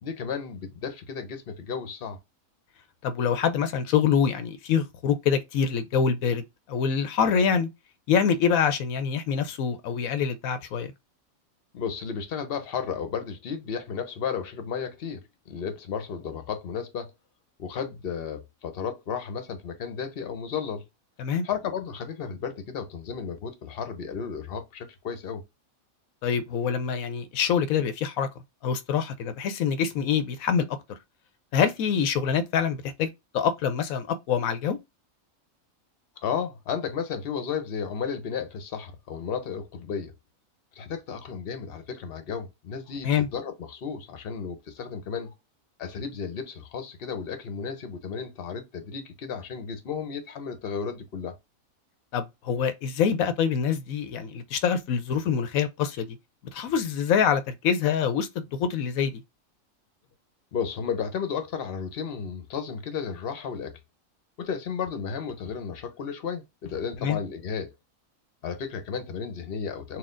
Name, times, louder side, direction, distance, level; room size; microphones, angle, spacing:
voice 1, 0.0-2.2 11.7-17.1 17.6-20.8 21.4-25.4 36.2-40.1 40.7-45.3 45.8-51.3 60.5-63.8 64.4-67.7 68.4-70.0, left 6 dB, 50° left, 0.9 m, -33 dB
voice 2, 3.0-7.7 8.1-10.9 21.2-21.5 26.2-28.3 28.6-30.6 31.5-33.1 33.3-34.8 43.0-43.3 52.1-56.2 56.5-59.2 67.0-67.2, left 7 dB, 85° left, 1.1 m, -25 dB
4.3 x 2.5 x 3.7 m
omnidirectional pair, 1.4 m